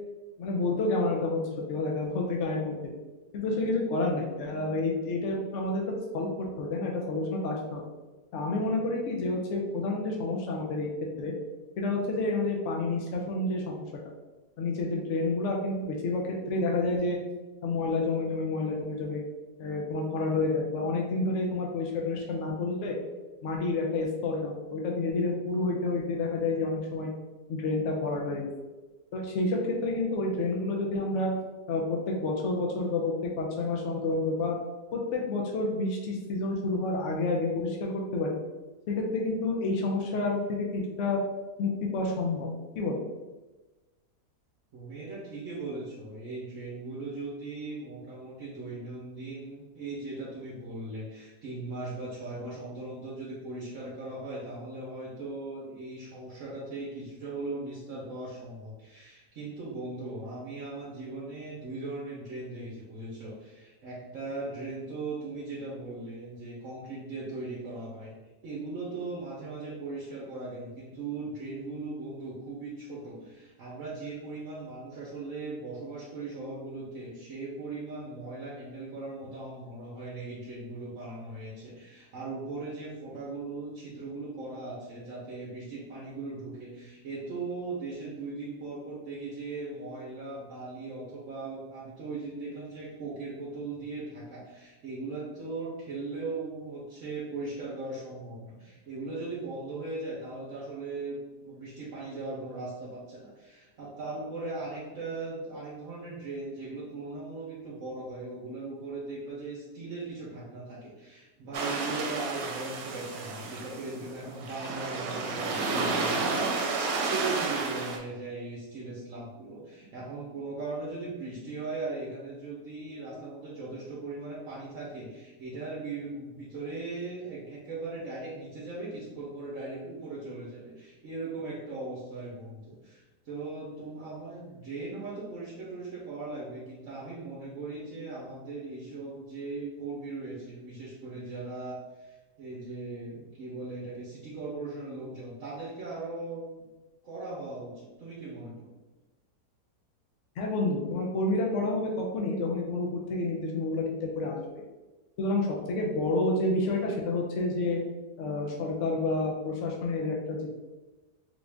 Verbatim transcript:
মানে বলতেও কেমন একটা হচ্ছে, সত্যি কথা কথা বলতে কারেন্ট করতে, কিন্তু আসলে কিছু করার নাই। আহ, এই এটা আমাদের তো সলভ করতে হবে, তাই না? একটা সলিউশন তো আসতে হবে। তা আমি মনে করি কি যে হচ্ছে প্রধান যে সমস্যা আমাদের এই ক্ষেত্রে, সেটা হচ্ছে যে আমাদের পানি নিষ্কাশন যে সমস্যাটা, নিচের যে ড্রেন গুলা, কিন্তু বেশিরভাগ ক্ষেত্রেই দেখা যায় যে ময়লা জমে জমে ময়লা জমে জমে আহ, তোমার ভরাট হয়ে যায়, বা অনেকদিন ধরে তোমার পরিষ্কার টরিষ্কার না করলে মাটির একটা স্তর জমে, ওইটা ধীরে ধীরে পুরু হইতে হইতে দেখা যায় যে অনেক সময় ড্রেনটা ভরাট হয়ে যায়। তো সেই সব ক্ষেত্রে কিন্তু ওই ট্রেনগুলো যদি আমরা আহ, প্রত্যেক বছর বছর বা প্রত্যেক পাঁচ ছয় মাস অন্তর অন্তর বা প্রত্যেক বছর বৃষ্টির সিজন শুরু হওয়ার আগে আগে পরিষ্কার করতে পারি, সেক্ষেত্রে কিন্তু এই সমস্যার থেকে কিছুটা মুক্তি পাওয়া সম্ভব। কি বল? তুমি এটা ঠিকই বলেছো। এই ড্রেনগুলো যদি মোটামুটি দৈনন্দিন, এই যেটা তুমি বললে, তিন মাস বা ছয় মাস অন্তর অন্তর যদি পরিষ্কার করা হয়, তাহলে হয়তো এই সমস্যাটা থেকে কিছুটা হলেও নিস্তার পাওয়া সম্ভব। কিন্তু বন্ধু, আমি আমার জীবনে দুই ধরনের ড্রেন দেখেছি, বুঝেছো? একটা ড্রেন তো তুমি যেটা বললে যে কংক্রিট দিয়ে তৈরি করা হয়, এগুলো তো মাঝে মাঝে পরিষ্কার করা গেল, কিন্তু ড্রেনগুলো বন্ধু খুবই ছোট। আমরা যে পরিমাণ মানুষ আসলে বসবাস করি শহরগুলোতে, সে পরিমাণ ময়লা হ্যান্ডেল করার মতো আমার মনে হয় না এই ড্রেনগুলো বানানো হয়েছে। আর উপরে যে ফোঁটাগুলো, ছিদ্রগুলো করা আছে যাতে বৃষ্টির পানিগুলো ঢুকে, এ তো দেশের দুই দিন পর পর দেখি যে ময়লা বালি, অথবা আমি তো ওই দিন দেখলাম যে কোকের বোতল দিয়ে ঢাকা, এগুলা তো ঠেললেও হচ্ছে পরিষ্কার করা সম্ভব না। এগুলো যদি বন্ধ হয়ে যায় তাহলে তো আসলে বৃষ্টি পানি যাওয়ার কোনো রাস্তা পাচ্ছে না। আর তার উপরে আরেকটা আরেক ধরনের ড্রেন যেগুলো তুলনামূলক একটু বড় হয়, ওগুলোর উপরে দেখবা যে স্টিলের কিছু ঢাকনা থাকে। ভাই, এগুলো তো আরো ভয়ঙ্কর একটা জিনিস, এটা তো এর জন্য এখন বারবার বন্ধ করা হচ্ছে, নয়তো পুরো পুরো গরম হয়ে যায় এই স্টিলের স্ল্যাব গুলো। এখন কোনো কারণে যদি বৃষ্টি হয় আর এখানে যদি রাস্তার মধ্যে যথেষ্ট পরিমাণে পানি থাকে, এটার বি- ভিতরে এক- একেবারে ডাইরেক্ট নিচে যাবে, কিছুক্ষণ পরে ডাইরেক্ট উপরে চলে যাবে, এরকম একটা অবস্থা হয় বন্ধু। তো তুম আমার ড্রেন হয়তো পরিষ্কার টরিষ্কার করা লাগবে, কিন্তু আমি মনে করি যে আমাদের এইসব যে কর্মী রয়েছেন, বিশেষ করে যারা এই যে কি বলে এটাকে, সিটি কর্পোরেশনের লোকজন, তাদেরকে আরো করা হওয়া উচিত। তুমি কি মনে করো? হ্যাঁ বন্ধু, তোমার কর্মীরা করা হবে তখনই যখনই তোমার উপর থেকে নির্দেশনাগুলো ঠিকঠাক করে আসবে। সুতরাং সব থেকে বড় যে বিষয়টা সেটা হচ্ছে যে আহ, সরকার বা প্রশাসনের একটা যে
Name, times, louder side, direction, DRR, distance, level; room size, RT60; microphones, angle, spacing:
voice 1, 0.4-1.4 1.7-2.9 3.3-7.8 8.3-11.3 11.8-13.8 14.6-17.2 17.6-19.2 19.6-23.0 23.4-27.1 27.5-28.5 29.1-31.3 31.7-34.6 34.9-38.4 38.9-41.2 41.6-42.5 42.8-43.0 150.4-154.4 155.2-157.8 158.2-160.5, left 2 dB, 65° left, 0 dB, 0.7 m, -29 dB
voice 2, 44.7-68.1 68.4-146.6 147.0-148.7, right 3 dB, 55° right, -6 dB, 1.0 m, -39 dB
sound 1, 111.5-118.0, right 3 dB, 80° right, 1.2 m, -31 dB
3.7 x 2.4 x 3.3 m, 1.2 s
omnidirectional pair, 1.8 m